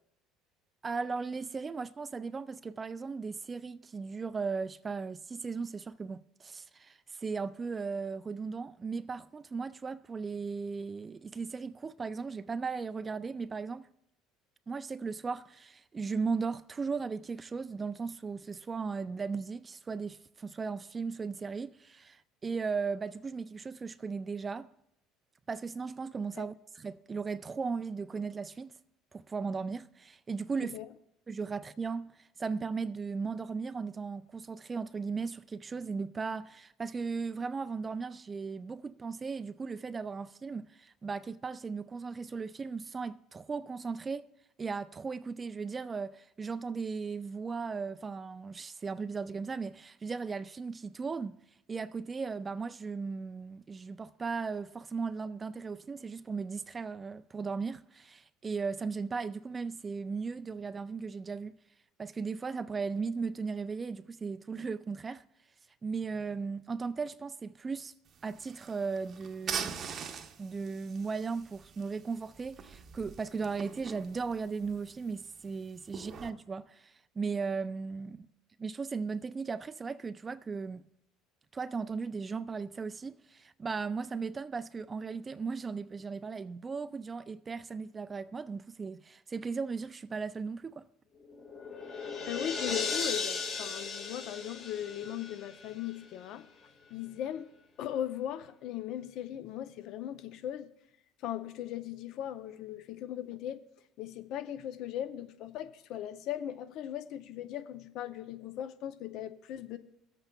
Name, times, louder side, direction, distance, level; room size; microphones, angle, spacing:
voice 1, 0.8-13.9 14.7-24.7 25.5-28.8 29.1-30.8 31.3-44.3 44.6-51.4 51.7-61.5 62.0-65.2 65.8-67.9 68.2-69.8 70.4-78.3 78.6-80.9 81.5-90.9, right 5 dB, 30° right, 0.3 m, -37 dB
sound 1, 68.1-76.3, right 7 dB, 45° right, 0.8 m, -43 dB
sound 2, 91.2-95.8, left 4 dB, 50° left, 1.6 m, -36 dB
voice 2, 92.2-96.4 96.9-97.5 97.8-100.7 101.2-103.6 104.0-109.8, left 11 dB, 65° left, 0.6 m, -38 dB
23.5 x 7.9 x 2.3 m
supercardioid pair, 85°, 0 cm